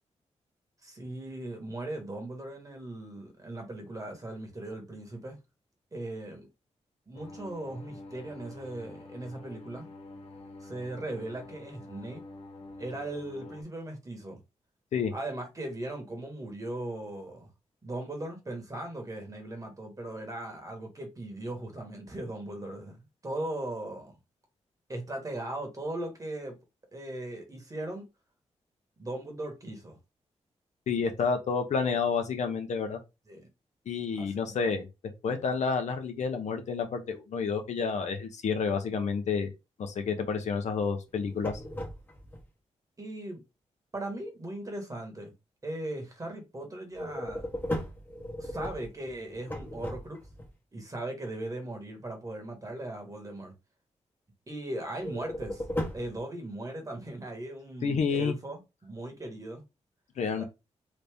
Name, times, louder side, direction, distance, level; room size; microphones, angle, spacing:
voice 1, 0.8-5.4 5.9-6.5 7.1-9.9 10.6-12.2 12.8-14.4 15.1-17.5 17.8-24.1 24.9-26.6 26.9-28.0 29.0-30.0 33.3-33.4 34.2-34.6 43.0-43.4 43.9-45.3 45.6-47.5 48.4-50.2 50.7-53.5 54.5-55.6 55.9-59.6 60.4-60.5, right 1 dB, 30° right, 1.2 m, -38 dB
sound 1, 7.1-13.6, left 2 dB, 55° left, 1.0 m, -47 dB
voice 2, 30.9-33.0 33.9-34.9 35.2-39.5 39.8-41.6 57.8-58.3 60.2-60.4, left 5 dB, 75° left, 0.7 m, -29 dB
sound 2, 41.1-42.4 46.9-50.5 55.0-56.2, left 1 dB, 15° left, 0.9 m, -36 dB
3.0 x 2.6 x 3.4 m
cardioid pair, 95°, 12 cm